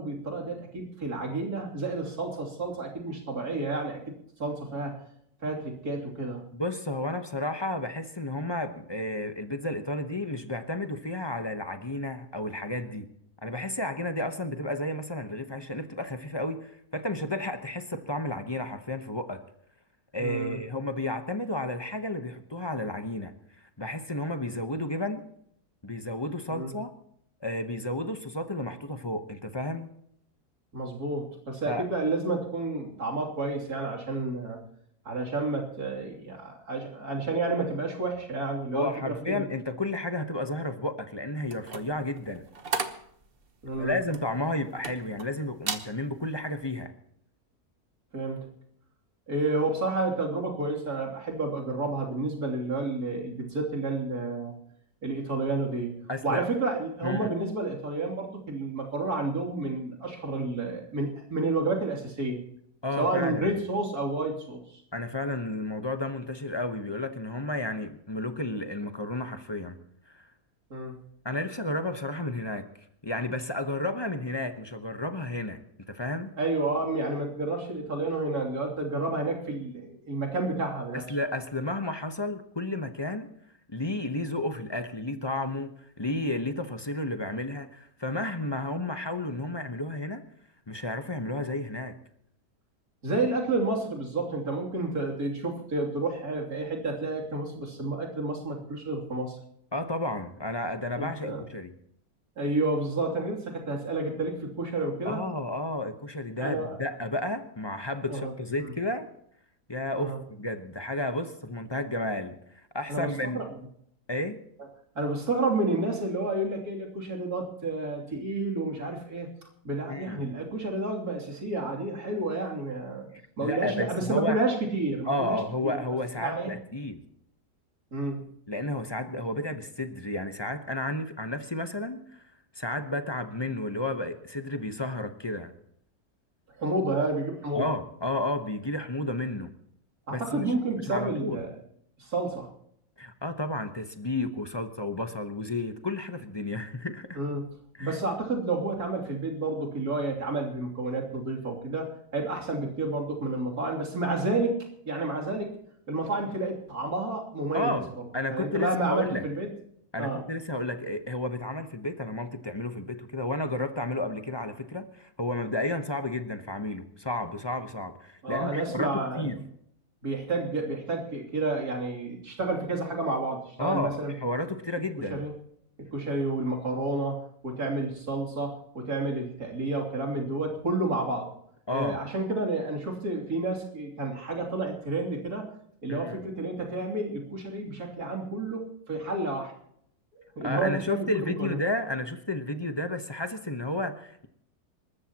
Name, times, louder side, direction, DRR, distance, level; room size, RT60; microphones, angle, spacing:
voice 1, 0.0-4.1 4.4-5.0 5.4-6.4 20.2-20.6 26.5-26.8 30.7-34.6 35.1-39.4 43.6-44.0 48.1-48.5 49.3-54.5 55.0-56.0 56.2-62.4 63.0-64.6 70.7-71.0 76.4-81.0 93.0-99.4 101.0-101.4 102.4-105.2 106.4-106.8 108.1-108.3 110.0-110.2 112.9-113.4 115.0-119.3 119.7-123.1 123.4-125.8 126.2-126.5 127.9-128.3 136.6-137.7 140.1-141.5 142.0-142.5 147.1-147.5 147.8-155.5 155.9-157.8 158.3-159.5 160.0-160.2 168.2-169.4 170.0-174.1 175.1-175.3 175.9-181.3 181.7-185.5 185.8-189.5 190.1-191.6, right 2 dB, 75° right, -1 dB, 3.5 m, -30 dB
voice 2, 6.5-13.1 13.4-19.4 20.1-23.3 23.8-25.2 25.8-26.9 27.4-29.9 31.7-31.9 38.7-42.4 43.8-46.9 56.1-56.4 57.0-57.3 62.8-63.5 64.9-69.8 70.1-70.3 71.2-72.6 73.0-75.6 75.9-76.3 80.9-83.3 83.7-90.3 90.7-91.9 99.7-101.7 105.0-109.1 109.7-112.4 112.7-113.4 114.1-114.4 119.9-120.3 123.4-124.4 125.1-127.0 128.5-132.2 132.6-135.5 137.5-139.5 140.1-140.5 140.9-141.4 143.0-147.2 147.8-148.0 157.5-159.3 159.9-169.4 173.6-175.2 181.7-182.0 185.9-186.2 190.4-194.3, left 1 dB, 20° left, 8 dB, 0.9 m, -32 dB
sound 1, 41.4-45.3 45.6-45.9 46.4-46.6, right 4 dB, 40° right, 1.2 m, -35 dB
27.0 x 13.5 x 3.0 m, 0.69 s
omnidirectional pair, 1.6 m